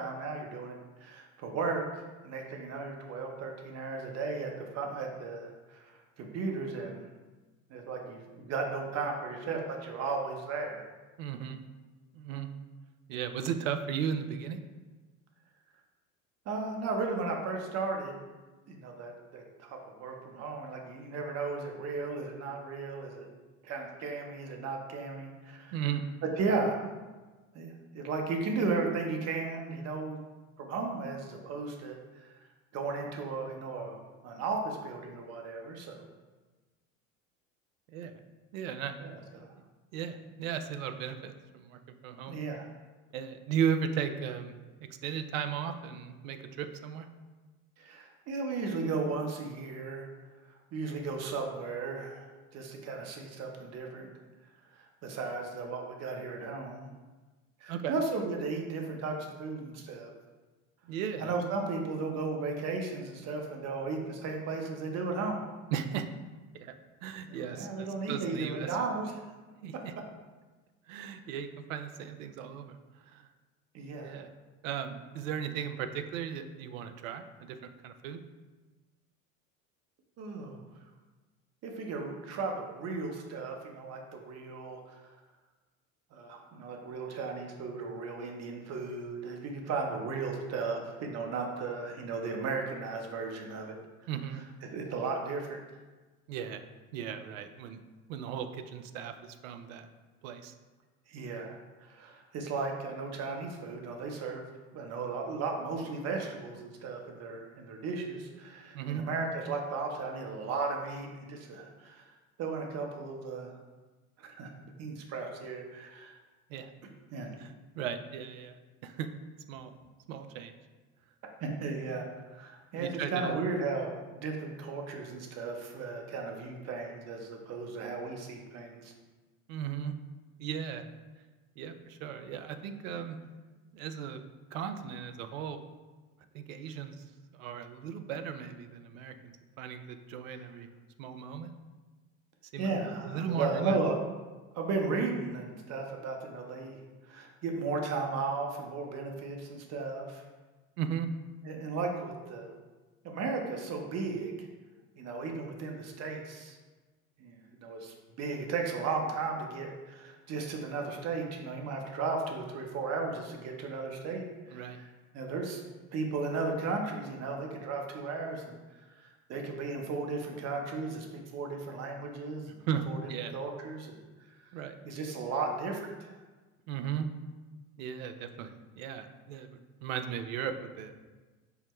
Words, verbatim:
Now you're doing it for work. Next thing you know, you're twelve, thirteen hours a day at the at the computers, and it's like you've got no time for yourself, but you're always there. Mm-hmm. Mm-hmm. Yeah. Was it tough for you in the beginning? Uh, not really. When I first started, you know, that that type of work from home, like you, you never know, is it real? Is it not real? Is it kind of scammy? Is it not scammy? Mm-hmm. But yeah, it, it's like you can do everything you can, you know, from home as opposed to going into a, you know, a, an office building or whatever. So Yeah. Yeah. No, yeah, so, yeah. Yeah. I see a lot of benefits from working from home. yeah. And do you ever take um, extended time off and make a trip somewhere? Yeah, we usually go once a year. We usually go somewhere just to kind of see something different besides the, what we got here at home. We Okay. also get to eat different types of food and stuff. I Yeah. know some people they'll go on vacations and stuff and they'll eat the same places they do at home. Yeah. Yes. Yeah, we I don't need suppose to in the eat at U S. McDonald's. Yeah, you can find the same things all over. Yeah. Yeah. Um, is there anything in particular that you want to try? A different kind of food? Ooh. If you can try the real stuff, you know, like the real, uh, you know, like real Chinese food or real Indian food, if you can find the real stuff, you know, not the, you know, the Americanized version of it, Hmm. it it's a lot different. Yeah. Yeah. Right. When when the whole kitchen staff is from that place. Yeah. It's like I know Chinese food. You know, they serve I know a lot, a lot mostly vegetables and stuff in their in their dishes. In Hmm. America, it's like the opposite. I need a lot of meat. Just uh, throw in a couple of uh, bean sprouts here. Yeah. Yeah, Right. Yeah. Yeah. small small change. yeah, yeah. Have you It's just tried kind of to? weird how different cultures and stuff uh, kind of view things as opposed to how we see things. Hmm. Yeah. Yeah, for sure. Yeah, I think um, as a continent as a whole, I think Asians are a little better maybe than Americans at finding the joy in every small moment. Seem a Yeah, little more well, I know relaxed. uh, I've been reading and stuff about you know they get more time off and more benefits and stuff. Hmm. And, and like with the America's so big, you know, even within the states, you know, it's big. It takes a long time to get just to another state. You know, you might have to drive two or three or four hours just to get to another state. Right. Now, there's people in other countries, you know, they can drive two hours and they can be in four different countries and speak four different languages and four different Yeah. cultures. And Right. it's just a lot different. Hmm. Yeah, definitely. Yeah. Yeah. It reminds me of Europe a bit.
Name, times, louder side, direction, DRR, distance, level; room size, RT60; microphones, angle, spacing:
voice 1, 0.0-1.8 2.2-5.9 6.2-7.0 7.7-10.9 16.5-18.2 18.7-23.3 23.6-25.8 26.2-26.9 27.5-30.2 30.6-32.3 32.7-36.1 39.0-39.5 42.3-42.7 47.8-50.1 50.7-54.1 54.7-56.9 57.6-60.1 61.2-65.5 67.3-69.1 73.7-74.2 80.2-80.6 81.6-85.0 86.1-93.8 94.7-95.6 101.1-104.4 104.7-112.0 112.4-113.5 114.2-114.5 114.8-116.1 117.1-117.3 121.4-128.9 142.6-144.0 144.5-146.8 147.1-150.2 151.4-152.5 153.0-154.5 155.0-156.6 157.2-164.9 165.1-165.6 165.9-168.6 168.9-172.6 172.9-173.0 173.3-174.0 174.8-176.1, right 4 dB, 40° right, 2 dB, 0.8 m, -35 dB
voice 2, 11.2-11.6 12.1-12.5 13.1-14.6 25.7-26.0 37.9-38.2 38.5-39.0 39.9-42.4 43.1-44.6 45.0-47.1 57.7-58.0 60.9-61.3 65.7-66.1 66.5-66.7 67.0-68.7 69.6-69.9 70.9-72.8 73.1-73.2 74.0-74.3 74.6-78.2 94.1-94.4 96.3-96.6 96.9-97.8 98.1-99.9 100.2-100.5 108.7-109.0 116.5-116.7 117.4-118.6 118.8-119.1 119.5-119.7 120.1-120.5 122.8-123.4 129.5-130.0 130.4-130.9 131.6-133.2 133.7-134.2 134.5-135.6 136.3-137.0 137.3-140.7 141.0-141.5 142.5-142.7 143.0-143.8 150.8-151.1 164.5-164.8 172.6-173.3 174.5-174.8 176.7-177.1 177.8-180.9, right 8 dB, 70° right, 9 dB, 0.5 m, -36 dB
5.7 x 2.1 x 3.0 m, 1.2 s
hypercardioid pair, 80°, 42 cm